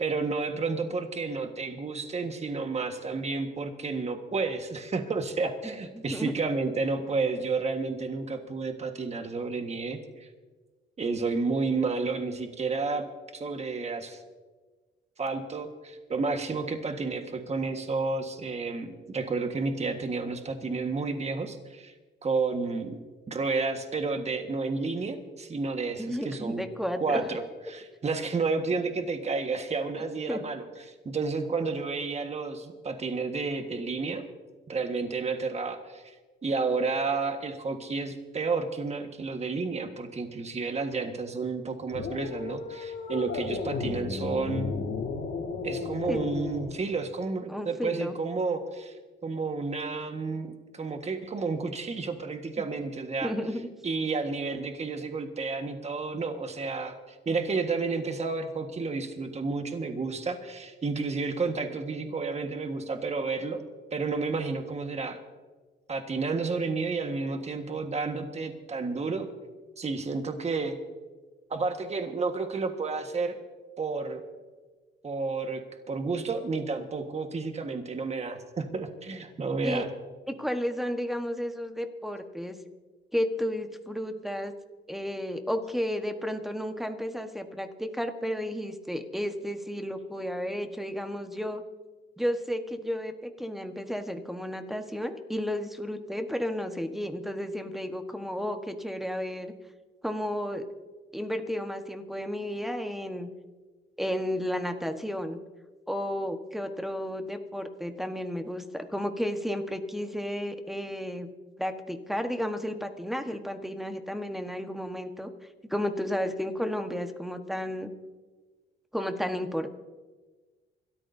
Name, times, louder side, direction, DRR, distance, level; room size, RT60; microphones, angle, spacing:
voice 1, 0.0-10.3 11.0-13.0 13.3-14.2 15.2-21.9 22.2-23.0 23.3-26.6 27.0-27.4 27.7-30.7 31.0-34.2 34.7-36.2 36.4-44.7 45.6-49.0 49.2-53.3 53.8-63.6 63.9-65.2 65.9-69.3 69.8-70.8 71.5-73.4 73.8-74.2 75.0-75.6 75.9-79.9, right 4 dB, 35° right, 6 dB, 1.5 m, -31 dB
voice 2, 5.9-6.3 26.0-27.2 30.3-30.4 46.1-46.2 47.5-48.1 53.2-53.7 79.6-79.8 80.3-82.6 83.1-84.5 84.9-91.6 92.2-99.5 100.0-100.6 101.1-103.3 104.0-105.4 105.9-111.3 111.6-115.3 115.7-117.9 118.9-119.7, equal, ahead, 6 dB, 1.3 m, -32 dB
sound 1, 41.9-46.7, left 4 dB, 75° left, 2.7 m, -33 dB
28.5 x 13.5 x 2.7 m, 1.3 s
cardioid pair, 90°, 20 cm